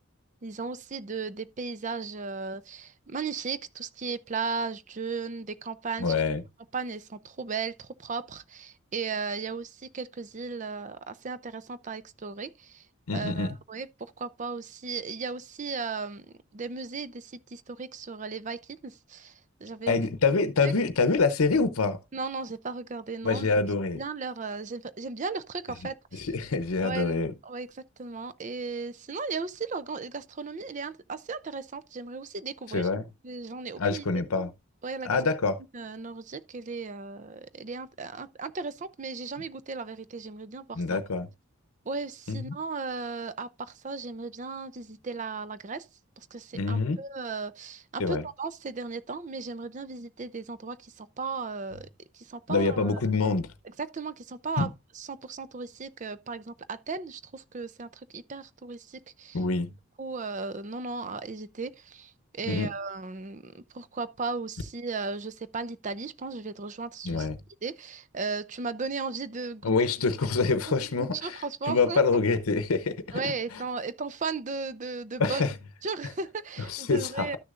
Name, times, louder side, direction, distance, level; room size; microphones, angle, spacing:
voice 1, 0.4-6.1 6.7-12.9 13.1-16.3 16.5-20.0 20.6-20.7 22.1-23.5 23.9-26.3 26.8-32.9 33.2-34.0 34.8-35.1 35.7-41.0 41.9-45.9 46.2-51.9 52.1-53.0 53.8-54.7 54.9-59.4 60.0-67.3 67.6-69.6 71.0-72.0 73.1-75.4 75.8-77.4, right 4 dB, 35° right, 0.5 m, -36 dB
voice 2, 6.0-6.4 13.1-13.5 19.9-22.0 23.2-24.0 26.1-27.3 32.7-33.1 33.8-34.5 35.0-35.6 40.7-41.3 42.3-42.5 46.5-47.0 48.0-48.2 52.5-53.5 54.6-54.7 59.3-59.7 62.5-62.7 67.0-67.4 69.6-73.6 75.2-75.5 76.7-77.3, left 4 dB, 90° left, 0.8 m, -26 dB
12.5 x 6.5 x 2.4 m
head